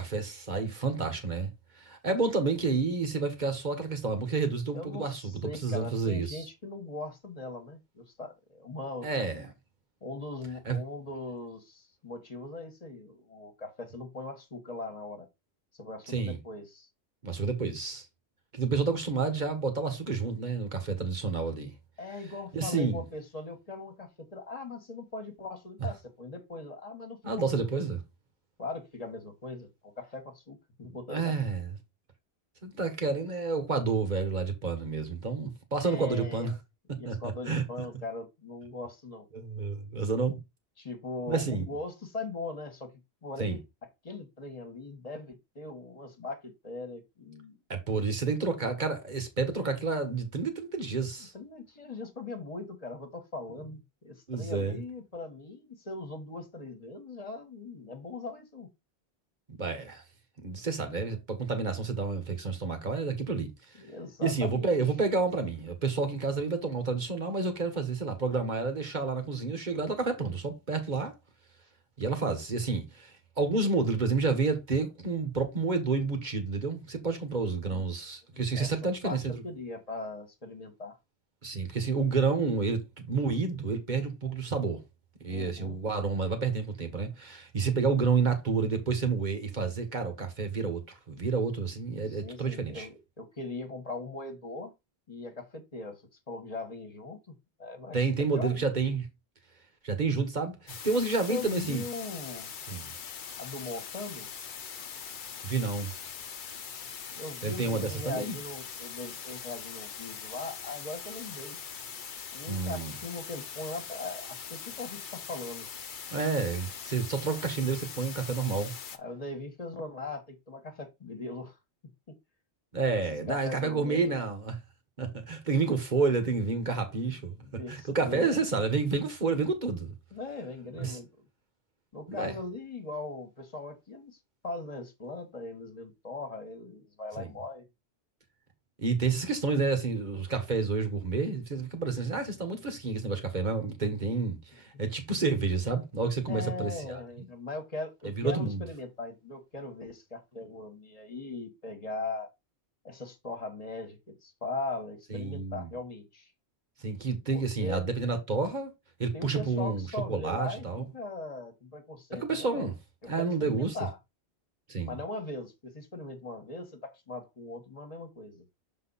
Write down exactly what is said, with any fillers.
café sai fantástico, né? É bom também que aí você vai ficar só aquela questão. É bom que reduz até um Eu pouco do não açúcar. Eu tô sei, precisando cara. fazer Tem isso. gente que não gosta dela, né? Justa- Uma, É, um dos, é, um dos motivos é isso aí. O café você não põe o açúcar lá na hora. Você põe o açúcar sim, depois. o açúcar depois. Que o pessoal tá acostumado já a botar o açúcar junto, né? No café tradicional ali. É igual eu E falei com uma assim, pessoa ali, eu quero uma cafeteira. Ah, mas você não pode pôr açúcar. Ah, você põe depois. Ah, mas não a fica doce ruim. depois, né? Claro que fica a mesma coisa. É um café com açúcar, não botando nada. É, você tá querendo é o coador velho lá de pano mesmo. Então, passa no coador de pano. É, e esse coador de pano, cara, eu não gosto não. Essa não? Tipo, Mas o assim, gosto sai bom, né? Só que, sim. porém, aquele trem ali deve ter umas bactérias que. É por isso que você tem que trocar. Cara, espera pra trocar aquilo lá de trinta em trinta dias. trinta dias pra mim é muito, cara. Eu tô falando. Esse trem Pois é. ali, pra mim, você usou duas, três vezes, já hum, é bom usar mais um. Vai. Você sabe, né? Pra contaminação você dá uma infecção estomacal, é daqui pra ali. E assim, eu vou, pe- eu vou Exatamente. pegar uma pra mim. O pessoal aqui em casa também vai tomar um tradicional, mas eu quero fazer, sei lá, programar ela, deixar lá na cozinha, eu chego lá, tá o café pronto. Eu só aperto lá e ela faz. E assim, alguns modelos, por exemplo, já veio a ter com o próprio moedor embutido, entendeu? Você pode comprar os grãos. Porque assim, você sabe que Essa tá a diferença parte eu entre. queria pra experimentar. Sim, porque assim, o grão, ele moído, ele perde um pouco do sabor. E assim, Uhum. o aroma vai perdendo com o tempo, né? E se pegar o grão in natura e depois você moer e fazer, cara, o café vira outro. Vira outro, assim, é, é Sim, totalmente sim. diferente. Eu, eu queria comprar um moedor e a cafeteira. Só que você falou que já vem junto, né? Eu acho Tem, tem modelo melhor que já ainda. tem, já tem junto, sabe? Tem uns que já vem Você também assim. viu Hum, a do Montano? vi não. Eu Ele vi tem uma ele dessa também? reagindo, ele ele reagindo ao vídeo lá, agora que eu lembrei. Um Hum. cachimbo que ele põe lá, pra- acho que é tipo a gente tá falando. É, você só troca o cachimbo dele, você põe um café normal. Aí o Davi fez uma lá, tem que tomar café com grilo. Esses É, não, café café gourmet gourmet, não. Tem que vir com folha, tem que vir com carrapicho. O isso café, você mesmo. sabe, vem, vem com folha, vem com tudo. Vem, vem Mas, grilo. No caso é, ali, igual o pessoal aqui, eles fazem, né? Eles plantam, eles mesmo torra, eles vai lá e sim. moe. E tem essas questões, né? Assim, os cafés hoje gourmet, você fica parecendo assim, ah, vocês estão muito fresquinhos com esse negócio de café. Não, tem, tem. É tipo cerveja, sabe? Na hora que você começa a apreciar ali, É, mas eu quero, é eu vir outro quero mundo. experimentar, entendeu? Eu quero ver esse café gourmet aí, pegar essas torra médias que eles falam, experimentar Sim. realmente. Sim, que tem, assim, a- Porque dependendo da torra, ele tem um puxa por pessoal que um só vê lá chocolate e e tal. fica com É que o preconceito. Eu pessoal não. Eu Ah, quero não degusta. experimentar, mas Sim. não uma vez. Porque você experimenta uma vez, você está acostumado com o outro, não é a mesma coisa.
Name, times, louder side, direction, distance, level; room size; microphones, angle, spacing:
voice 1, 0.0-1.5 1.8-5.3 5.6-6.5 9.0-9.5 10.6-10.8 16.1-16.4 17.2-18.1 18.5-21.7 22.5-23.0 27.2-28.0 30.8-31.7 32.6-36.5 37.0-37.6 39.3-40.4 41.3-41.6 43.4-43.6 47.7-51.3 54.3-54.8 59.5-60.0 60.4-63.5 64.2-71.1 72.0-79.4 81.4-84.8 85.2-92.9 97.9-99.1 99.8-101.8 102.7-102.9 105.4-105.9 107.4-108.4 112.5-113.0 116.1-118.7 122.7-124.6 125.0-127.4 127.7-129.9 130.8-131.0 132.1-132.3 137.2-137.3 138.8-147.3 148.0-148.6 155.1-155.7 156.8-158.7 159.0-160.9 162.1-162.7 163.1-163.8 164.7-164.9, right 4 dB, 45° right, 1.5 m, -30 dB
voice 2, 4.7-9.1 10.0-15.3 15.7-16.9 22.0-28.0 28.6-31.3 35.8-36.5 37.0-39.3 40.8-42.9 43.2-43.6 44.0-47.6 51.3-58.7 63.8-64.7 77.6-77.8 78.3-78.7 79.0-81.0 85.2-85.8 92.1-94.7 95.1-96.0 96.3-98.0 98.3-98.7 101.3-102.5 103.4-104.3 107.1-111.6 112.3-115.7 119.0-121.6 121.8-122.2 123.3-124.2 127.4-128.4 130.1-131.1 131.9-134.2 134.4-137.6 146.3-152.3 152.8-156.3 157.3-157.9 159.1-162.7 163.0-164.0 164.9-168.4, left 3 dB, 35° left, 1.4 m, -40 dB
sound 1, 100.7-119.0, left 7 dB, 50° left, 0.8 m, -42 dB
6.7 x 3.9 x 4.0 m
omnidirectional pair, 1.1 m